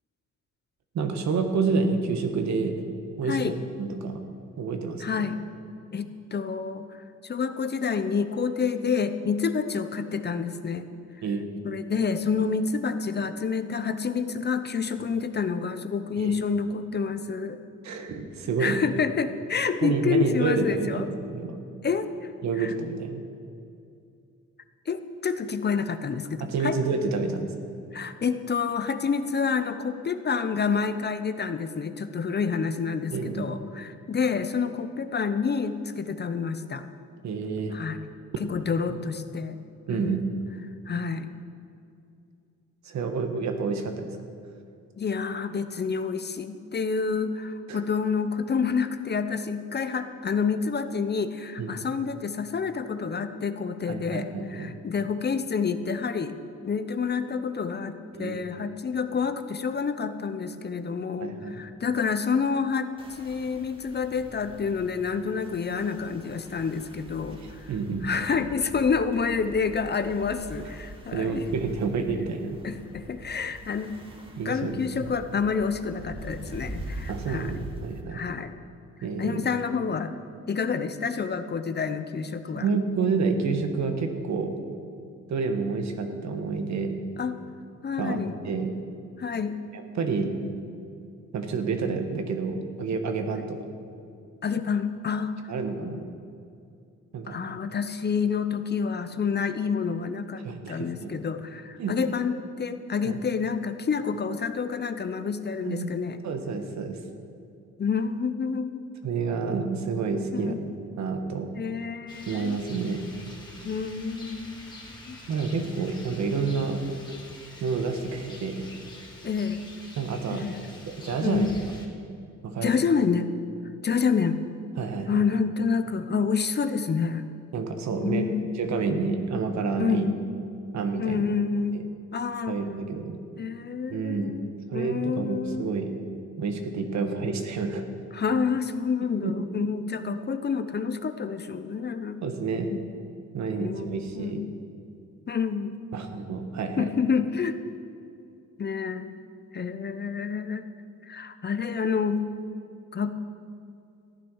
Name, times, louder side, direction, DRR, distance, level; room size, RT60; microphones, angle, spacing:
voice 1, 0.9-2.7 3.2-3.5 3.8-4.2 4.6-5.3 11.2-11.5 16.2-16.4 17.8-18.8 19.8-21.1 21.3-21.6 22.4-23.2 26.4-27.5 33.1-33.5 37.2-37.8 38.9-39.0 39.9-40.2 42.8-44.2 47.7-47.8 51.6-51.8 53.9-54.7 58.1-58.4 61.2-61.6 67.4-68.1 71.1-72.6 74.4-75.0 77.1-78.2 79.0-79.5 82.5-84.6 85.3-86.9 88.0-88.7 89.7-90.3 91.3-93.7 95.5-96.1 97.1-97.4 100.4-101.1 101.8-101.9 103.0-103.2 105.6-105.9 106.2-107.0 109.0-110.6 111.0-111.5 112.3-113.0 115.3-116.8 117.6-118.7 120.0-120.5 120.8-121.5 122.4-122.7 124.8-125.2 127.5-128.3 128.5-130.1 130.7-131.2 131.7-131.8 132.5-133.2 133.9-134.3 134.7-136.0 136.4-137.9 139.2-139.3 142.2-142.7 143.3-144.4 145.9-146.9, right 4 dB, 65° right, 6 dB, 1.6 m, -29 dB
voice 2, 5.0-5.4 5.9-6.8 7.2-10.9 11.6-17.6 18.6-21.1 21.8-22.3 22.6-22.7 24.9-26.8 27.9-36.8 37.7-38.0 38.4-39.6 39.9-40.1 40.9-41.3 45.0-56.3 56.6-57.9 58.2-62.9 63.2-67.7 68.0-71.4 72.6-74.0 74.4-77.5 78.1-78.5 79.2-80.1 80.5-82.7 87.2-87.4 87.8-88.4 89.2-89.6 94.4-95.5 97.3-106.2 107.8-108.8 110.3-110.6 111.5-112.6 113.6-114.8 115.1-115.2 119.2-119.7 120.3-120.6 121.2-121.6 122.6-123.3 123.8-124.4 125.1-127.3 128.0-128.4 129.8-130.2 131.0-131.8 132.1-132.6 133.4-134.5 134.7-135.7 138.1-142.2 142.9-143.0 143.6-144.5 145.3-145.8 146.8-147.6 148.6-149.2 149.5-150.7 151.0-152.3 152.9-153.2, left 5 dB, 35° left, 10 dB, 0.8 m, -28 dB
sound 1, 63.0-78.0, right 1 dB, 15° right, 1.9 m, -43 dB
Rain, 112.1-121.9, left 2 dB, 15° left, 2.6 m, -46 dB
14.5 x 9.6 x 6.4 m, 2.4 s
cardioid pair, 90°, 30 cm